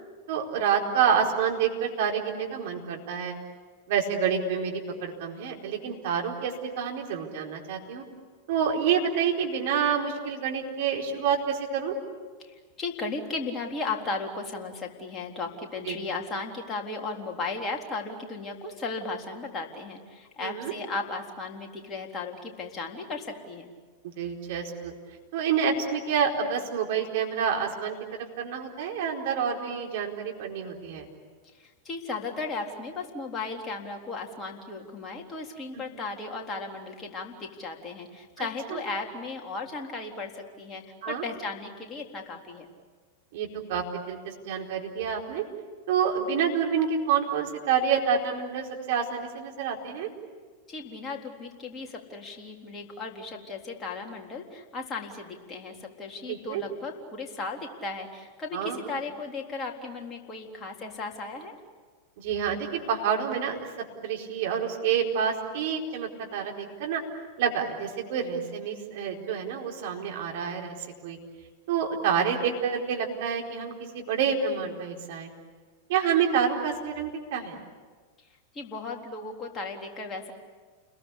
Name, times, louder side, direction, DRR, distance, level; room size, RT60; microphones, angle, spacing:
voice 1, 0.3-3.3 3.9-8.0 8.5-11.9 15.9-16.0 20.4-20.7 24.0-24.9 25.3-31.0 38.4-38.8 41.0-41.3 43.3-45.4 45.9-50.1 56.3-56.6 58.5-58.8 62.2-63.6 64.0-67.0 67.4-70.7 71.0-71.2 71.7-75.3 75.9-77.6, right 7 dB, 60° right, 0 dB, 4.6 m, -28 dB
voice 2, 12.4-23.7 31.6-42.7 50.7-61.6 78.5-80.3, left 3 dB, 25° left, 1 dB, 3.8 m, -36 dB
30.0 x 21.5 x 8.5 m, 1.5 s
figure-of-eight pair, 95°, 0 cm